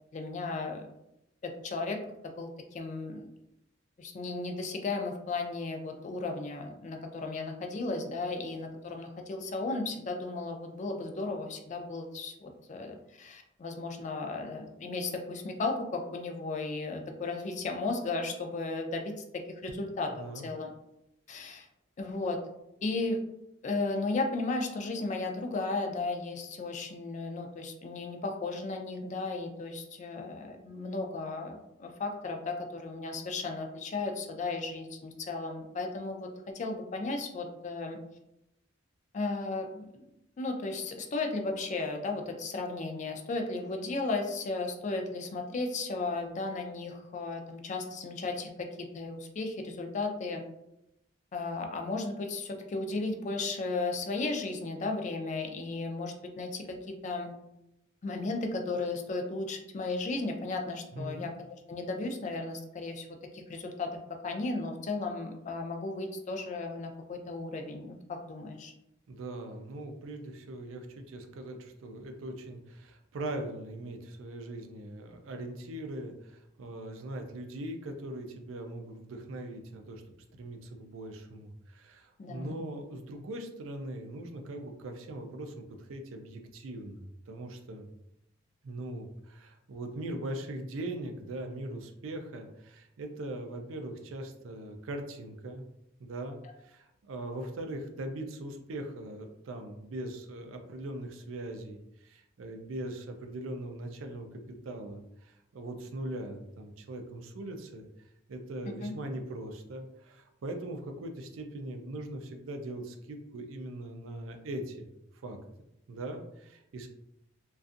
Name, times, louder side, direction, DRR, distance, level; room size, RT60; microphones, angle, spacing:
voice 1, 0.1-0.9 1.4-2.0 2.2-3.3 4.0-20.1 20.4-20.7 21.3-21.7 22.0-22.4 22.8-23.2 23.6-36.3 36.5-38.0 39.1-39.9 40.4-50.4 51.3-57.3 58.0-61.3 61.7-63.1 63.3-63.9 64.2-68.7 82.2-82.6 108.8-108.9, left 3 dB, 40° left, 4 dB, 0.3 m, -35 dB
voice 2, 20.2-20.5 60.9-61.3 69.1-80.0 80.3-87.0 87.3-87.9 88.6-95.6 96.0-104.3 104.6-107.9 108.3-114.9 115.2-115.4 115.9-116.9, right 1 dB, 90° right, 5 dB, 0.4 m, -40 dB
2.5 x 2.3 x 2.4 m, 0.84 s
head